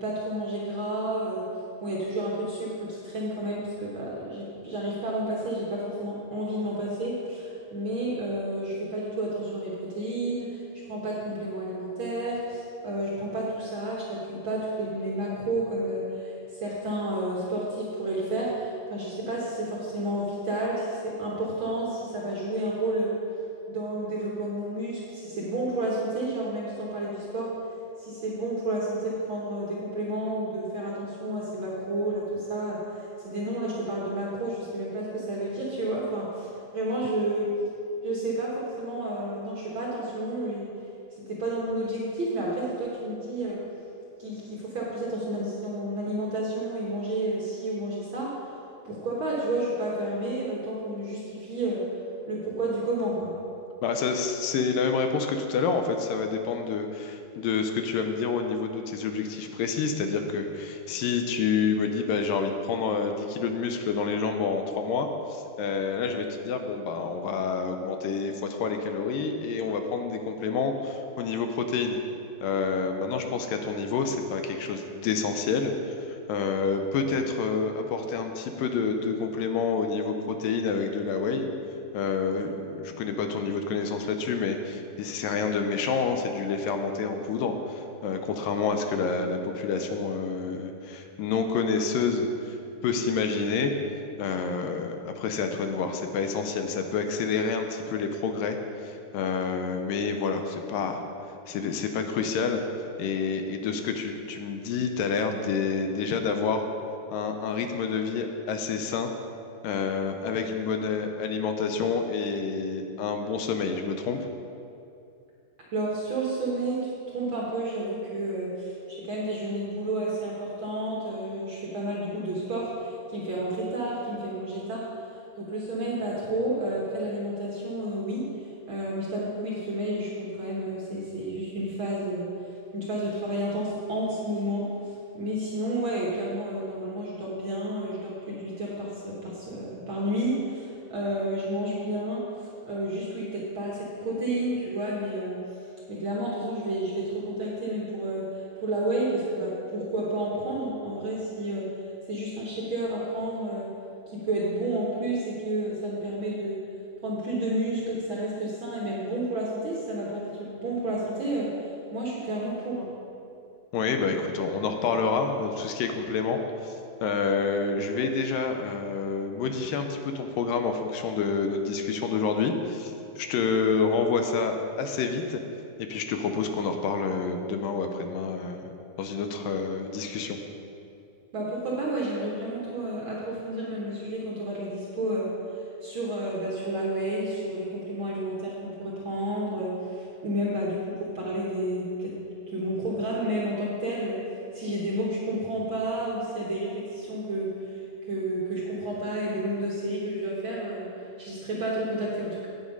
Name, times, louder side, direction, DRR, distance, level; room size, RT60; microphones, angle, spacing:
voice 1, 0.0-1.5 1.8-10.6 10.9-16.3 16.6-23.2 23.7-27.5 28.0-37.5 38.0-40.7 41.3-43.6 44.2-51.9 52.3-53.3 115.6-124.9 125.3-128.3 128.7-132.3 132.7-134.7 135.1-142.3 142.6-145.4 145.9-148.3 148.6-151.7 152.1-153.7 154.1-156.6 157.0-161.5 161.9-162.9 181.3-185.3 185.8-197.8 198.1-202.5, right 1 dB, 70° right, -4 dB, 1.2 m, -31 dB
voice 2, 53.8-72.0 72.4-76.0 76.3-81.5 81.9-93.7 94.2-101.0 101.5-102.6 103.0-106.7 107.1-109.1 109.6-114.2 163.7-166.8 167.0-175.4 175.8-180.4, left 5 dB, 85° left, 6 dB, 2.3 m, -28 dB
8.8 x 8.1 x 5.3 m, 2.6 s
omnidirectional pair, 4.1 m